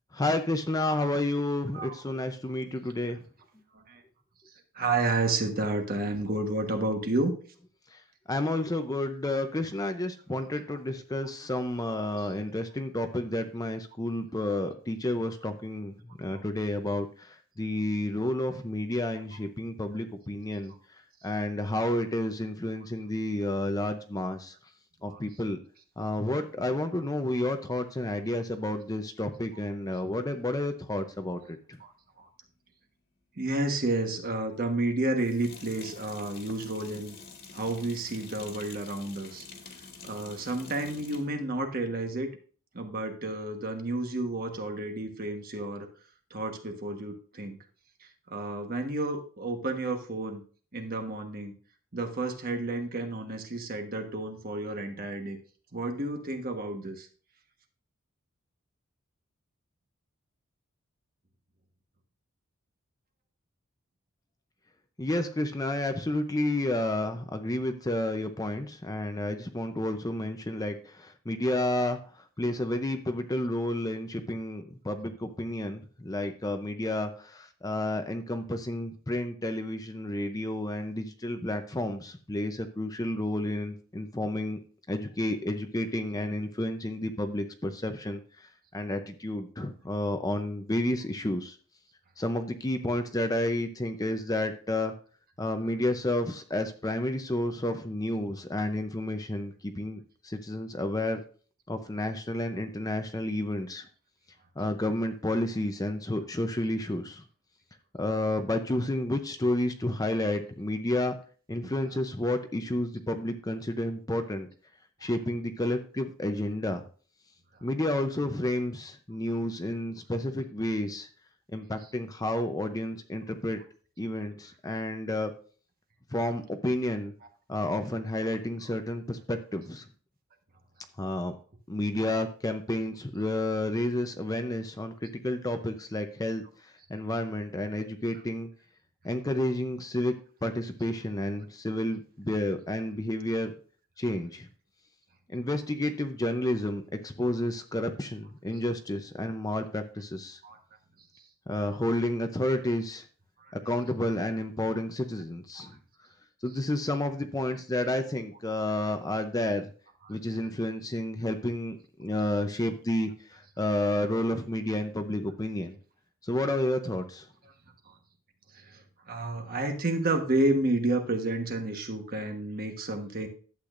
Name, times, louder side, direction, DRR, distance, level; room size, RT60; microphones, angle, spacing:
voice 1, 0.1-3.2 7.9-8.0 8.3-20.7 21.2-24.5 25.0-25.6 26.0-31.8 65.0-84.6 84.9-91.6 92.2-94.9 95.4-101.2 101.7-103.9 104.6-107.2 107.9-111.1 111.5-114.5 115.0-116.8 117.6-121.1 121.5-123.6 124.0-125.3 126.1-127.1 127.5-129.9 131.0-131.3 131.7-138.5 139.0-140.1 140.4-143.5 144.0-144.5 145.3-150.4 151.5-153.1 153.5-155.7 156.4-159.7 160.1-165.8 166.2-167.3, left 1 dB, 15° left, 7 dB, 0.6 m, -31 dB
voice 2, 4.7-7.3 10.7-10.8 12.2-12.3 19.3-19.4 25.1-25.2 32.2-32.3 33.4-37.2 37.5-39.4 40.0-42.3 42.7-45.9 46.3-47.6 48.3-50.4 50.7-51.5 51.9-55.4 55.7-57.1 121.8-121.9 126.2-126.3 127.2-127.3 138.1-138.2 150.4-150.6 153.5-153.8 156.5-156.6 168.5-173.3, right 2 dB, 45° right, 5 dB, 1.3 m, -31 dB
sound 1, 31.7-31.8 35.2-41.3, left 4 dB, 50° left, 1.7 m, -47 dB
11.5 x 8.3 x 2.5 m, 0.41 s
head